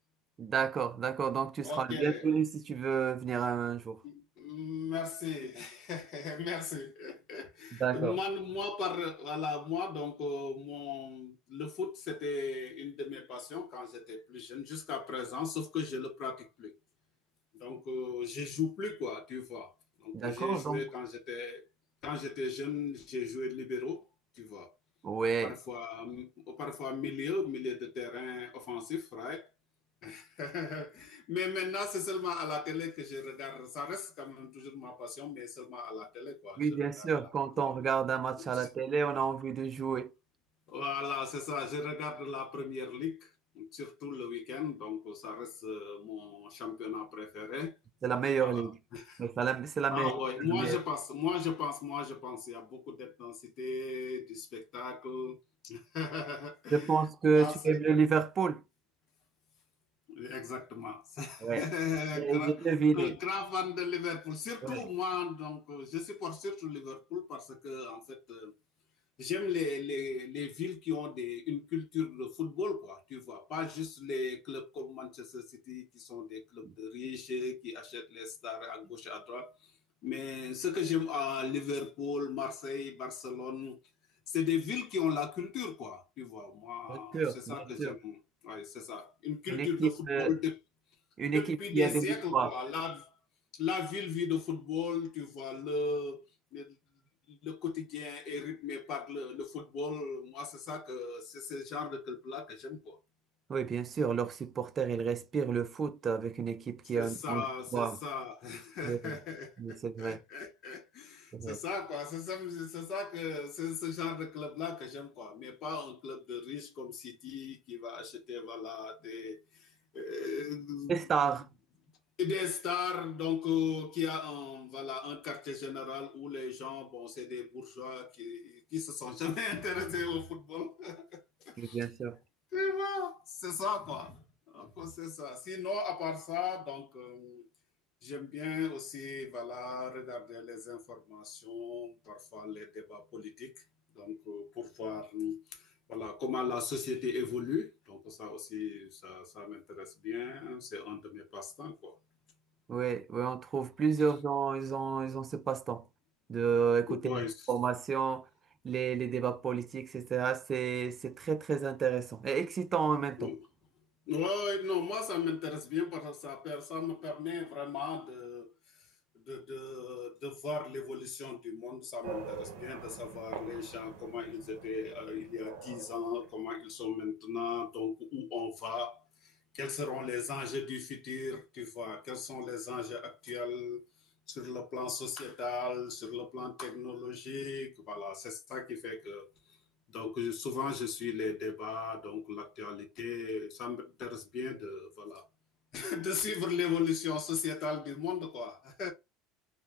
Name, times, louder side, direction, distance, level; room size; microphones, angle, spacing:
voice 1, 0.4-4.0 7.8-8.2 20.1-20.8 25.0-25.5 36.6-40.1 48.0-48.8 49.2-50.1 50.4-50.8 56.7-58.6 61.4-61.7 62.1-63.2 64.6-64.8 76.6-76.7 86.9-87.9 89.5-90.3 91.2-92.1 92.3-92.5 103.5-107.4 107.7-108.0 108.8-109.2 109.6-110.2 111.3-111.6 120.9-121.5 131.6-132.2 152.7-155.8 156.3-158.3 158.6-163.3, right 6 dB, 35° right, 0.4 m, -31 dB
voice 2, 1.6-2.3 4.0-16.7 17.5-19.7 20.0-21.6 22.0-24.0 24.4-24.7 25.4-29.5 30.0-37.1 38.5-38.7 40.7-43.3 43.5-47.7 48.4-49.2 49.9-55.4 55.6-57.0 57.3-57.8 60.1-62.6 62.9-68.5 69.2-79.7 80.0-83.8 84.3-88.2 88.4-90.6 91.3-93.1 93.5-96.2 96.5-96.8 97.3-103.0 107.0-119.7 119.9-120.9 121.2-121.4 122.2-131.2 131.5-131.9 132.5-134.2 134.5-137.5 138.0-143.5 144.0-152.0 156.9-157.3 163.2-163.4 164.1-168.5 169.1-183.8 184.3-189.6 189.9-195.2 195.7-198.9, left 5 dB, 50° left, 0.8 m, -37 dB
sound 1, 172.0-176.8, right 6 dB, 85° right, 0.6 m, -45 dB
2.3 x 2.1 x 3.3 m
supercardioid pair, 105°, 0 cm